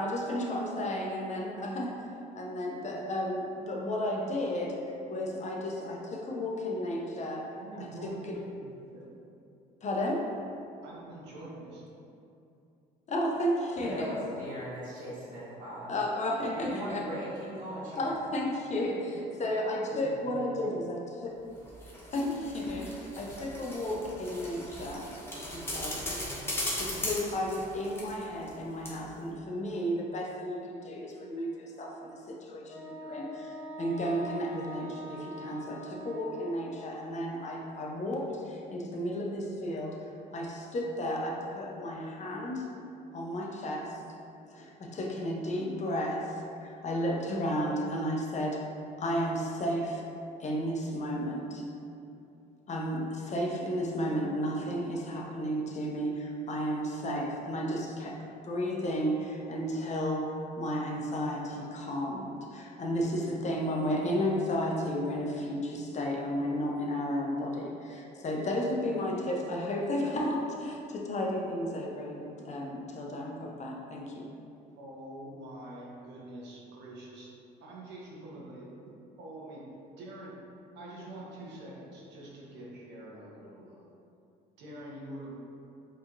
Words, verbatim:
I'll just finish what I'm saying and then, and then but, um, but what I did was I just, I took a walk in nature, I took a, pardon? I'm enjoying this. Oh, thank you. It was a beer and it's Jason at the bottom. Oh, right. Oh, thank you. So I took, what I did was I took, thank you, I took a walk in nature because I was in my head in my house, and for me the best thing you can do is remove yourself from the situation that you're in and go and connect with nature if you can. So I took a walk in nature and then I, I walked into the middle of this field. I stood there, I put my hand on my chest, I took in a deep breath, I looked around and I said, I am safe in this moment. I'm safe in this moment, nothing is happening to me, I am safe. And I just kept breathing until my anxiety calmed. And this is the thing, when we're in anxiety, we're in a future state and we're not in our own body. So those would be my tips. I hope they've helped to tidy things over um, till Dan got back. Thank you. Oh my goodness gracious. I'm Jason Filippi. Follow me. Darren, I just want two seconds just to give Sharon a little love. Darren, you were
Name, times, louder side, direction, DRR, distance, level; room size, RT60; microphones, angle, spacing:
voice 1, 0.0-1.9 2.3-7.5 7.8-8.4 9.8-10.3 13.1-14.1 15.9-17.0 17.9-21.4 22.1-25.1 25.5-26.3 26.8-40.0 40.3-42.7 43.1-44.0 44.5-48.6 49.0-50.0 50.4-51.7 52.7-74.3, equal, 40° left, -1 dB, 0.7 m, -33 dB
voice 2, 7.6-9.1 10.8-11.8 19.1-19.2 19.9-20.7 74.8-77.3 77.6-78.7 79.2-79.7 80.0-80.3 80.7-83.9 84.6-85.3, right 1 dB, 70° right, -5 dB, 0.9 m, -45 dB
voice 3, 13.8-15.9 16.5-18.1, equal, 45° right, -10 dB, 1.4 m, -38 dB
sound 1, 21.6-28.6 28.8-28.9, left 1 dB, 15° left, 1.0 m, -38 dB
Wind instrument woodwind instrument, 32.7-37.3, right 1 dB, 90° left, 0.9 m, -44 dB
4.7 x 3.0 x 2.6 m, 2.7 s
supercardioid pair, 85°, 19 cm